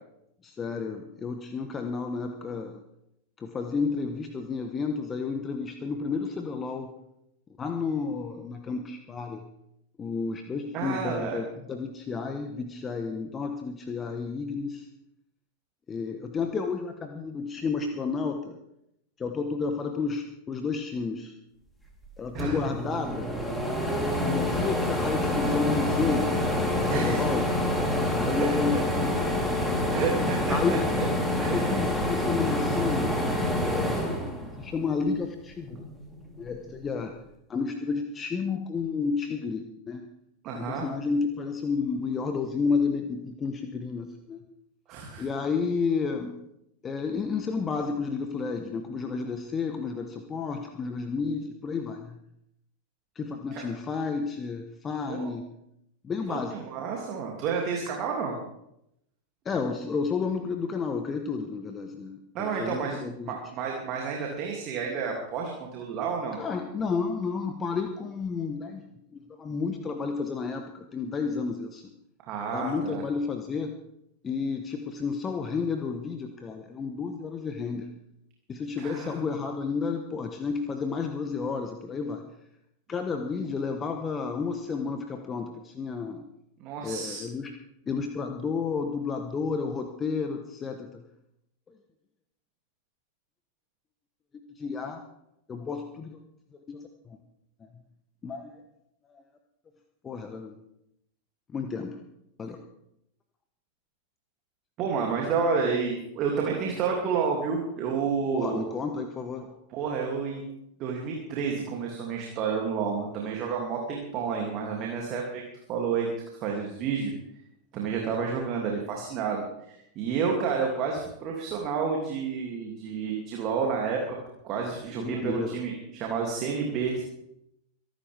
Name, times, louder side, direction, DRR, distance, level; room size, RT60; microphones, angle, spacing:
voice 1, 0.4-2.8 3.4-6.9 7.6-9.4 10.0-14.9 15.9-18.6 19.2-21.3 22.2-23.3 23.9-26.3 26.8-27.5 28.1-29.5 30.5-30.8 31.4-33.2 33.5-34.0 34.6-35.9 36.4-37.1 37.5-40.0 40.5-44.4 45.2-46.3 46.8-52.2 53.1-55.4 56.0-56.6 59.4-63.3 66.4-71.8 72.5-73.7 74.2-77.9 78.5-82.2 82.9-86.2 86.8-87.5 87.9-90.9 94.5-95.0 95.5-96.2 96.7-96.8 97.1-97.2 98.2-98.5 99.1-99.2 100.0-100.5 101.5-102.0 102.4-102.6 108.3-109.4 125.0-125.6, left 5 dB, 20° left, 5 dB, 1.3 m, -31 dB
voice 2, 10.7-11.4 22.3-22.6 26.9-27.3 28.4-28.5 28.7-28.8 29.9-31.0 31.4-31.8 40.4-40.9 44.9-45.2 53.5-53.7 55.1-55.3 56.3-58.3 62.3-63.0 63.2-66.4 72.3-73.0 78.8-79.2 86.6-87.2 104.8-108.6 109.7-110.4 110.8-115.4 115.7-116.1 116.4-117.1 117.7-119.4 119.9-124.2 124.4-127.0, right 5 dB, 35° right, 0 dB, 2.8 m, -30 dB
sound 1, 22.0-22.1 22.4-35.0 35.4-36.5, left 1 dB, 5° left, 3.7 m, -27 dB
23.5 x 12.0 x 3.6 m, 0.80 s
figure-of-eight pair, 90°, 0 cm